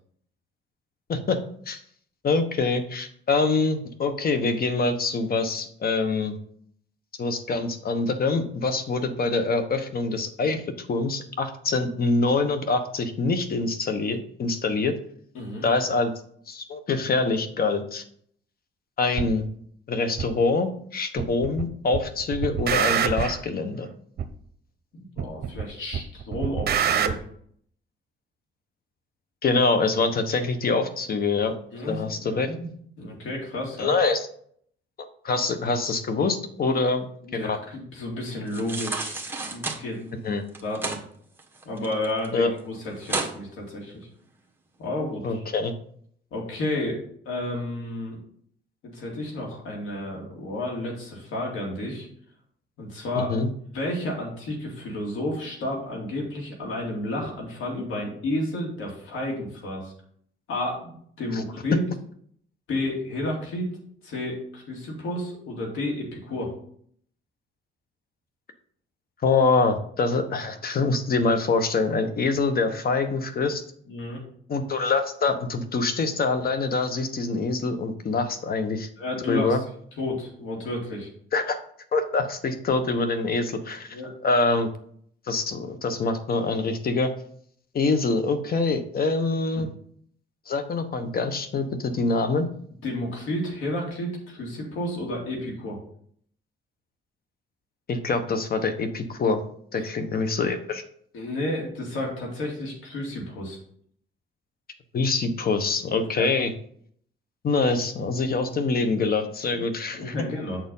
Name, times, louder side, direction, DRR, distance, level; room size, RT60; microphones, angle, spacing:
voice 1, 2.2-6.4 7.2-14.9 15.6-16.1 16.5-18.0 19.0-19.5 19.9-23.9 29.4-31.5 31.9-32.5 33.8-34.3 35.2-37.1 37.3-37.6 40.2-40.4 42.3-42.5 45.2-45.7 53.2-53.5 61.3-61.4 69.2-73.6 74.5-78.9 79.3-79.6 81.3-81.6 81.9-83.9 84.2-84.7 85.3-87.1 87.7-89.7 90.5-92.5 97.9-99.4 99.7-100.8 104.9-106.5 107.4-110.1, left 3 dB, 50° left, 9 dB, 1.1 m, -25 dB
voice 2, 15.3-15.7 24.9-27.2 31.7-32.7 33.0-33.9 36.6-36.8 37.2-40.1 40.6-40.8 41.6-44.1 44.8-45.4 46.3-47.0 47.2-48.2 48.8-52.1 52.8-53.4 53.7-59.9 60.5-61.8 62.7-63.8 64.0-66.5 73.9-74.2 79.0-79.6 80.0-81.1 83.9-84.1 92.8-95.8 99.8-99.9 101.1-103.6 105.9-106.3 109.5-109.6 109.9-110.6, left 1 dB, 85° left, -1 dB, 2.7 m, -31 dB
sound 1, 19.2-19.3 20.2-20.3 21.2-21.6 21.9-23.4 24.2-24.3 25.2-25.6 25.9-27.1, right 8 dB, 55° right, 0.8 m, -25 dB
sound 2, 38.5-39.8 40.5-41.0 41.4-42.3 42.6-42.7 43.0-43.3 43.8-43.9, right 3 dB, 10° right, 1.4 m, -31 dB
7.5 x 4.5 x 5.5 m, 0.63 s
cardioid pair, 90°, 20 cm